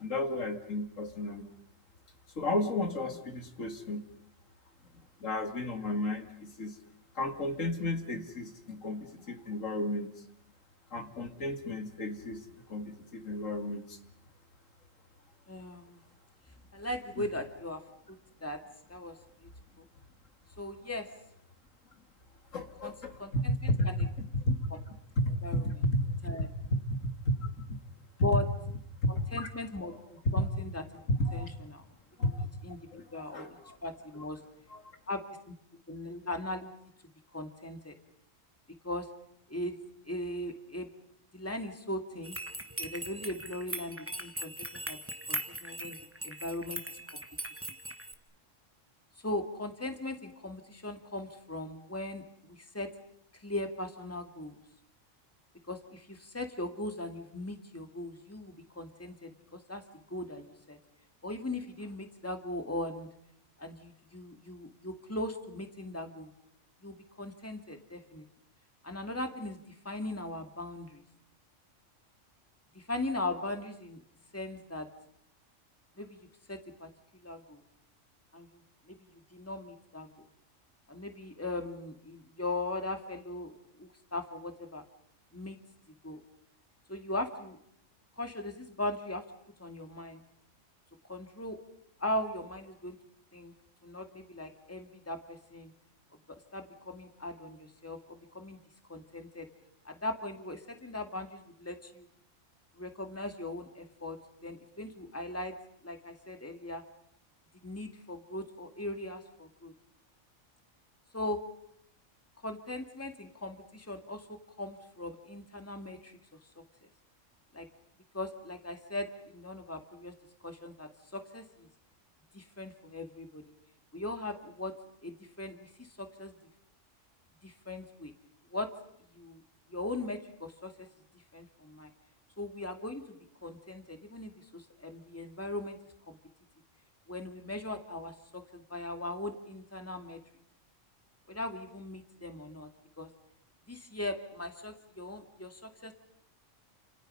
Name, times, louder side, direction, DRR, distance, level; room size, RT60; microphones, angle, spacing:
voice 1, 0.0-1.5 2.4-4.1 5.2-6.8 7.2-10.1 10.9-12.4 12.7-14.0 22.5-23.8 24.3-24.5 25.2-26.3 27.0-27.5 29.0-29.1 29.4-29.5 30.4-30.5 31.2-31.5 32.2-32.4 32.9-33.7 34.7-34.8, left 1 dB, 80° left, 5 dB, 2.7 m, -33 dB
voice 2, 15.5-16.0 16.7-17.8 18.1-18.6 18.9-19.5 19.8-19.9 20.6-21.1 22.8-22.9 23.2-24.0 24.7-24.8 25.4-25.6 26.2-26.5 28.2-28.5 29.1-31.0 31.3-31.8 32.6-34.4 35.1-35.5 35.9-36.7 37.3-37.9 38.8-39.1 39.5-39.8 40.1-40.9 41.3-42.4 42.8-44.5 44.9-45.0 45.3-46.0 46.2-46.8 47.1-47.2 49.2-52.9 53.3-54.6 55.7-59.8 60.1-60.8 61.2-63.1 63.6-66.3 66.8-68.2 68.8-71.0 72.7-74.0 74.3-74.9 76.0-76.2 76.5-77.6 78.3-78.6 78.9-79.0 79.3-80.3 80.9-84.8 85.3-85.6 86.0-86.2 86.9-87.6 88.2-89.2 89.6-90.2 91.1-91.6 92.0-93.0 93.3-93.5 93.8-95.7 96.3-98.6 98.9-99.5 99.8-102.1 102.7-105.5 105.8-106.8 107.6-109.7 111.1-111.4 112.4-116.2 116.6-116.7 117.5-117.7 118.1-120.1 120.4-121.7 122.3-123.4 123.9-124.8 125.0-126.3 127.4-128.1 128.5-128.7 129.1-129.4 129.7-130.9 131.3-131.9 132.4-133.2 133.4-135.8 136.1-136.2 137.1-140.2 141.3-142.7 143.0-143.1 143.7-145.9, left 1 dB, 10° left, 5 dB, 2.1 m, -39 dB
sound 1, 42.2-48.1, right 1 dB, 10° right, 1.4 m, -40 dB
29.5 x 27.0 x 5.6 m, 0.73 s
omnidirectional pair, 1.3 m